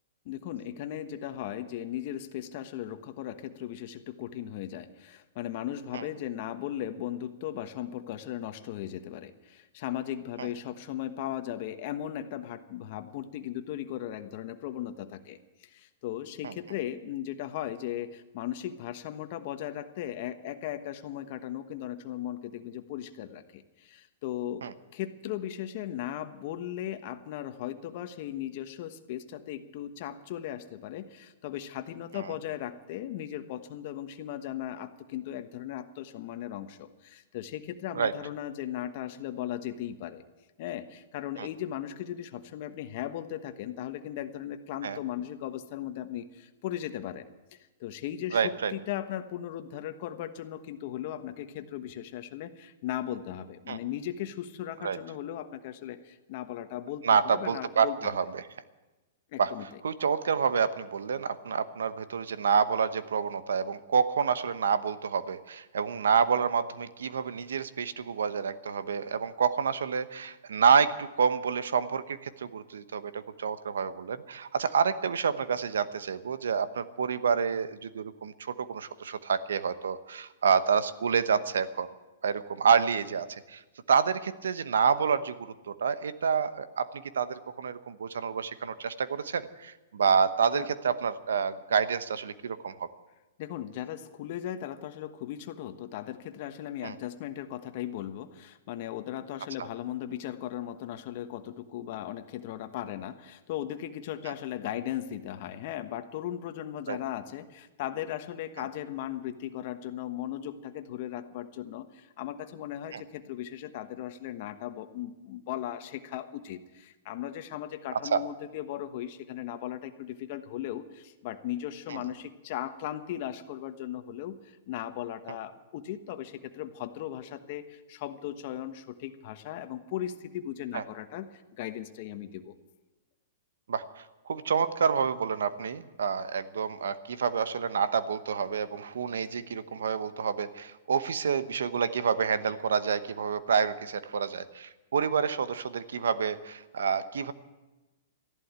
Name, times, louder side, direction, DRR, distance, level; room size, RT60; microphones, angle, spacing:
voice 1, 0.2-15.4 15.7-24.7 24.9-40.2 40.6-47.3 47.5-58.1 59.3-59.6 90.5-90.7 93.4-132.5, left 11 dB, 55° left, 8 dB, 1.2 m, -37 dB
voice 2, 48.3-48.7 53.7-53.8 54.8-55.0 57.0-58.5 59.4-59.5 59.8-81.9 82.2-83.6 83.9-92.9 96.8-96.9 99.6-99.7 106.9-107.0 112.9-113.0 118.1-118.2 121.9-122.0 130.7-130.8 133.7-147.3, right 6 dB, 85° right, 14 dB, 0.9 m, -28 dB
14.0 x 11.5 x 8.8 m, 1.1 s
hypercardioid pair, 130°, 0 cm